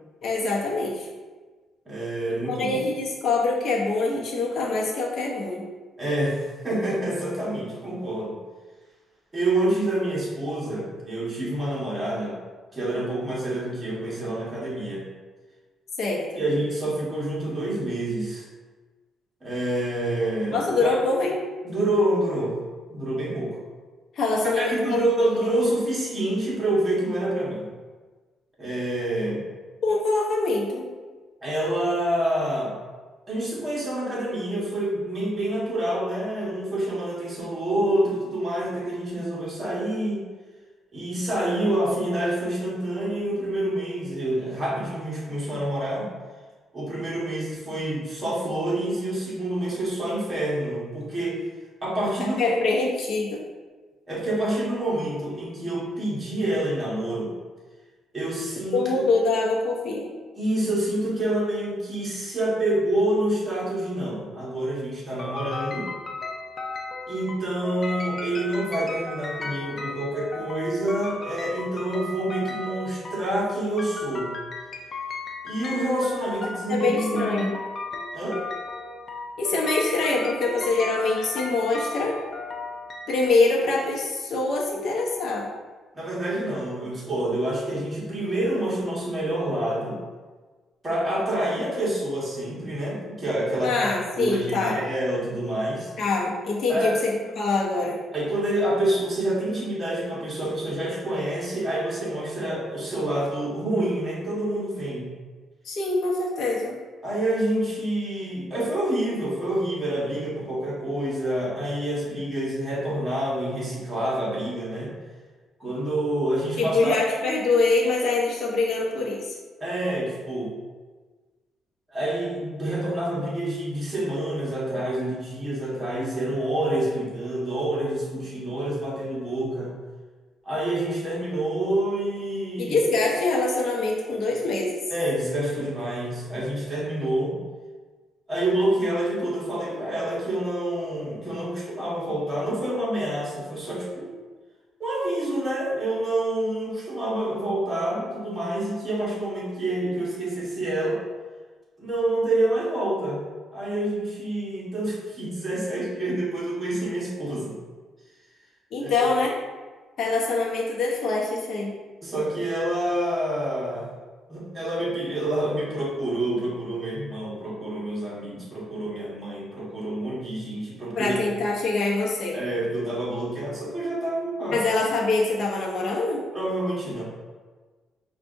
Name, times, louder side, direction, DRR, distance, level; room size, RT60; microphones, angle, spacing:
voice 1, 0.2-1.1 2.4-5.7 16.0-16.4 20.5-21.4 24.1-25.3 29.8-30.9 52.2-53.4 58.7-60.1 76.7-77.5 79.4-82.1 83.1-85.5 93.6-94.8 96.0-98.0 105.6-106.8 116.6-119.4 132.6-134.8 158.7-159.3 160.0-161.7 171.0-172.4 174.5-176.2, left 3 dB, 60° left, -3 dB, 0.9 m, -24 dB
voice 2, 1.9-2.8 6.0-8.4 9.3-12.3 12.7-15.0 16.4-18.5 19.4-20.9 21.6-22.6 22.9-23.6 24.6-27.7 28.6-29.4 31.4-32.7 33.3-40.2 40.9-46.1 46.7-51.4 51.8-52.5 54.1-57.3 58.1-58.8 60.4-65.9 67.1-74.3 75.4-77.4 78.1-78.4 85.9-90.0 90.8-93.9 94.2-95.9 96.7-97.0 98.1-105.1 107.0-114.9 115.6-116.9 119.6-120.5 121.9-129.8 130.4-132.8 134.9-137.4 138.3-144.1 144.8-151.0 151.8-157.6 158.8-159.1 162.0-163.9 164.3-171.2 172.3-174.6 176.3-177.0, right 1 dB, 25° right, -6 dB, 1.3 m, -27 dB
sound 1, 65.2-83.3, left 2 dB, 40° left, 0.5 m, -35 dB
5.6 x 2.5 x 2.7 m, 1.4 s
cardioid pair, 90°, 0 cm